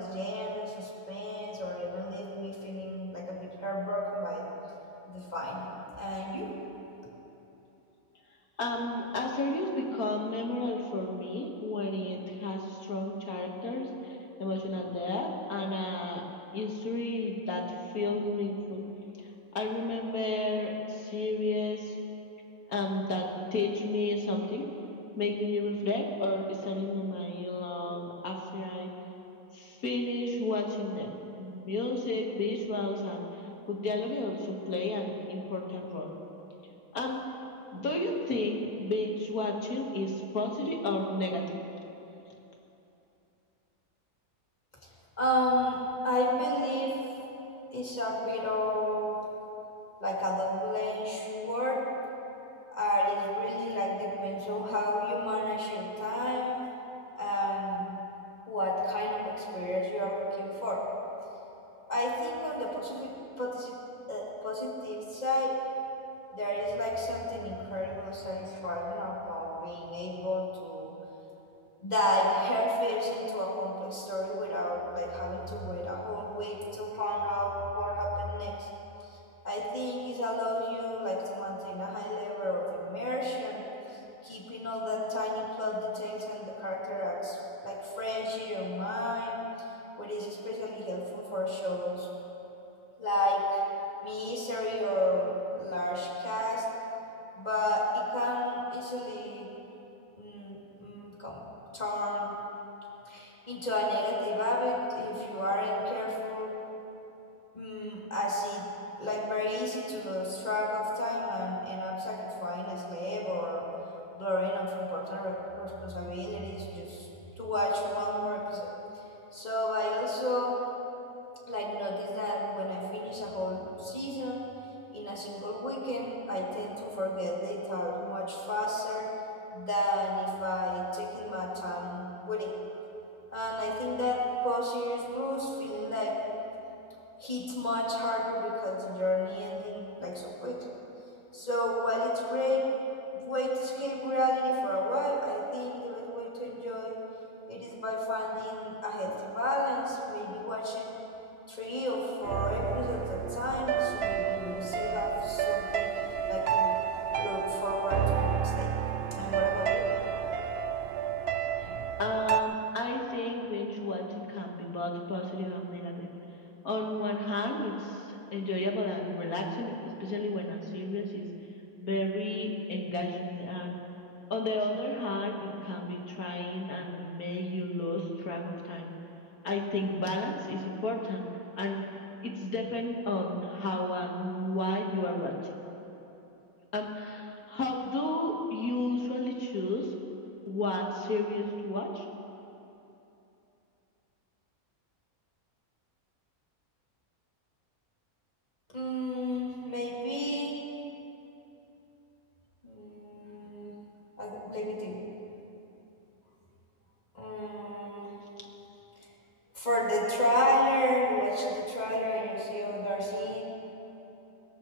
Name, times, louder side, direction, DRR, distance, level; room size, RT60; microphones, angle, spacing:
voice 1, 0.0-4.5 5.1-6.5 45.2-45.8 46.0-47.0 47.7-49.2 50.0-51.8 52.7-56.5 57.1-57.9 58.5-60.8 61.9-63.1 63.4-63.7 64.1-65.5 66.3-70.9 71.8-78.7 79.1-79.2 79.4-83.7 83.9-87.4 87.6-89.4 90.0-92.1 93.0-93.6 94.0-96.6 97.4-99.5 100.2-101.4 101.7-102.3 103.1-106.5 107.5-108.7 109.0-113.7 114.2-117.1 117.4-118.7 119.3-120.6 121.5-124.4 124.9-129.1 129.5-132.5 133.3-134.2 134.4-136.1 137.2-140.7 141.3-142.6 143.1-147.0 147.5-150.9 151.5-155.9 156.3-156.8 157.1-158.7 159.1-159.8 198.7-200.6 202.6-203.7 204.2-205.0 207.1-208.1 209.5-213.4, left 1 dB, 30° left, -5 dB, 2.9 m, -32 dB
voice 2, 8.6-16.2 16.5-21.9 22.7-24.7 25.2-28.9 29.5-36.1 36.9-37.2 37.7-41.6 161.6-161.7 162.0-166.1 166.6-171.2 171.8-173.8 174.3-178.9 179.4-181.3 181.6-181.9 182.2-185.5 186.7-190.0 190.5-192.1, left 2 dB, 80° left, 1 dB, 2.1 m, -32 dB
sound 1, 152.2-162.4, right 9 dB, 60° right, 0.7 m, -31 dB
22.0 x 18.0 x 3.1 m, 3.0 s
omnidirectional pair, 1.5 m